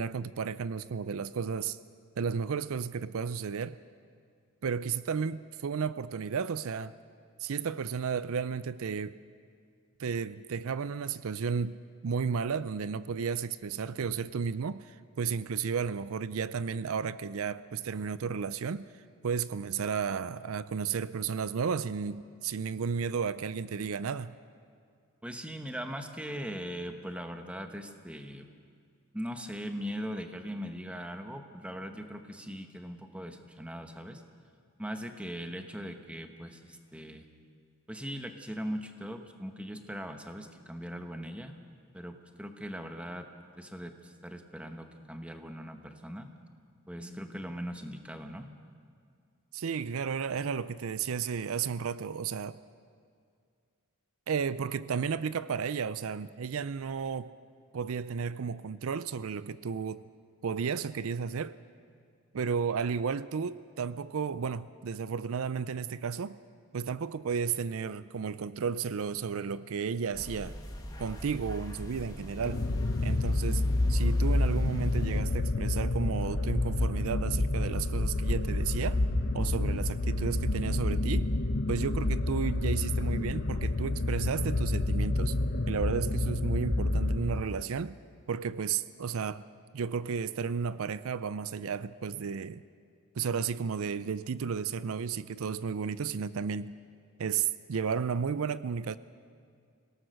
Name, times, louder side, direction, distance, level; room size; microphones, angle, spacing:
voice 1, 0.0-1.8 2.2-3.8 4.6-7.0 7.4-9.2 10.0-24.3 49.5-52.6 54.3-57.3 57.7-60.0 60.4-61.6 62.3-66.4 66.7-70.6 71.0-72.7 73.0-79.0 79.3-81.3 81.7-85.4 85.7-88.0 88.3-89.4 89.7-92.6 93.2-96.8 97.2-99.0, right 6 dB, 70° right, 0.5 m, -33 dB
voice 2, 25.2-28.5 29.1-34.2 34.8-37.2 37.9-41.5 41.9-43.2 43.5-46.3 46.9-48.5, equal, 5° right, 1.1 m, -40 dB
sound 1, 70.1-75.2, equal, 15° left, 1.6 m, -43 dB
sound 2, 72.4-87.7, left 2 dB, 45° left, 0.7 m, -29 dB
26.0 x 17.5 x 6.4 m
head